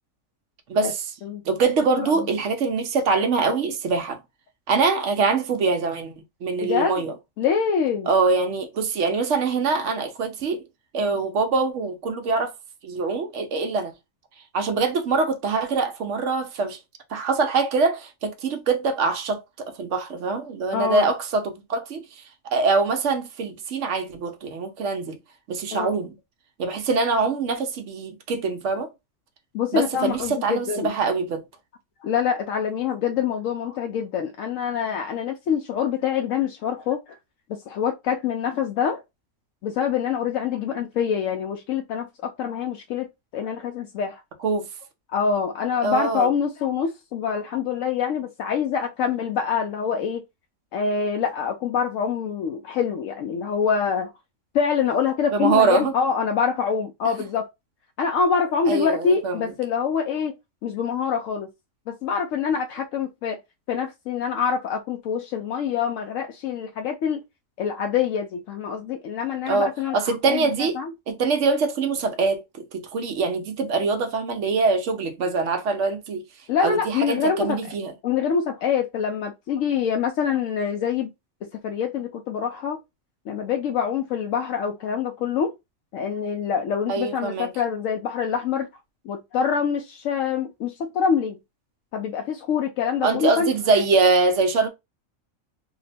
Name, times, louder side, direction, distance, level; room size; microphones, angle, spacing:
voice 1, 0.7-1.0 1.4-4.2 4.7-6.1 6.4-7.1 8.1-10.6 10.9-12.5 12.8-13.9 14.5-16.8 17.1-25.2 25.5-26.2 26.6-28.9 29.7-31.4 44.4-44.7 45.8-46.3 55.3-55.9 58.7-59.5 69.5-70.8 71.1-76.2 76.6-77.9 86.9-87.5 93.0-94.7, right 4 dB, 65° right, 1.0 m, -24 dB
voice 2, 6.6-7.0 7.4-8.1 20.7-21.1 25.7-25.9 29.5-30.9 32.0-37.2 37.7-39.0 39.6-43.1 43.3-44.2 45.1-50.2 50.7-54.1 54.5-57.5 58.0-60.3 60.6-61.5 61.9-63.4 63.7-67.2 67.6-70.5 70.8-70.9 76.5-77.7 78.0-81.1 81.4-82.8 83.3-85.5 85.9-88.7 89.0-91.4 91.9-93.5, left 7 dB, 75° left, 0.9 m, -25 dB
2.9 x 2.1 x 3.9 m
omnidirectional pair, 1.4 m